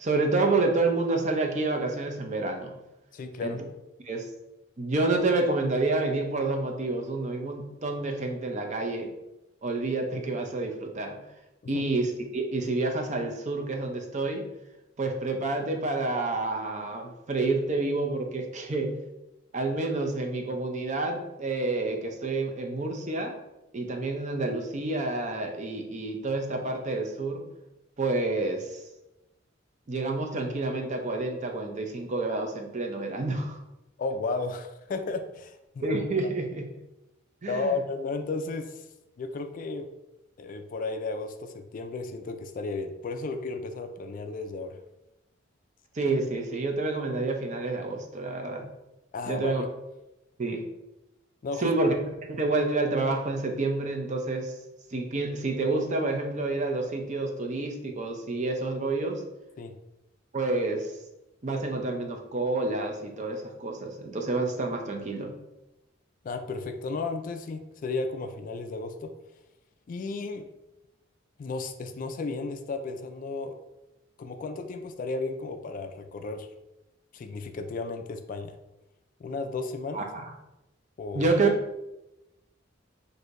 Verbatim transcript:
Sobre todo porque todo el mundo sale aquí de vacaciones en verano. Sí, claro. Entonces, yo no te recomendaría venir por dos motivos. Uno, hay un montón de gente en la calle. Olvídate que vas a disfrutar. Y si, y si viajas al sur, que es donde estoy, pues prepárate para freírte vivo porque es que, al menos en mi comunidad, eh, que estoy en, en Murcia y también en Andalucía y, y toda esta parte del sur, pues llegamos tranquilamente a cuarenta, cuarenta y cinco grados en pleno verano. Oh, wow. No, no, no, entonces yo creo que eh, por ahí de agosto, septiembre siento que estaría bien. Por eso lo quiero empezar a planear desde ahora. Sí, sí, sí, yo te recomendaría finales de agosto, la verdad. Ah, Yo te vale. veo. Sí. No, Sí, justo. porque la gente vuelve al trabajo en septiembre, entonces si, pi- si te gusta, por ejemplo, ir a los sitios turísticos y esos rollos, Sí. pues vas a encontrar menos colas y todas esas cosas, entonces vas a estar más tranquilo. Ah, perfecto. No, entonces sí, sería como a finales de agosto. Y no, s- es- no sé bien, estaba pensando como cuánto tiempo estaría bien como para recorrer significativamente España. ¿Unas dos semanas? Yo O... creo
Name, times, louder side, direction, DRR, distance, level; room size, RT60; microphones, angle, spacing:
voice 1, 0.0-2.7 3.4-3.7 4.0-4.2 4.8-9.1 9.6-11.2 11.7-14.4 15.0-19.1 19.5-23.3 23.7-27.4 28.0-28.8 29.9-33.6 35.8-36.6 37.4-37.8 45.9-48.7 49.2-49.6 50.4-50.6 51.6-52.0 52.3-54.5 54.9-59.2 60.3-60.9 61.4-65.3 79.9-80.3 81.1-81.5, right 3 dB, 40° right, 3 dB, 0.5 m, -28 dB
voice 2, 3.1-3.6 11.7-11.9 34.0-35.9 37.5-38.7 39.2-39.9 40.4-44.8 49.1-49.7 51.4-51.7 59.6-59.8 66.2-69.1 69.9-70.5 71.4-73.6 74.2-76.5 77.1-78.6 79.2-80.1 81.0-81.3, left 3 dB, 45° left, 8 dB, 0.3 m, -33 dB
6.2 x 2.6 x 2.5 m, 0.94 s
head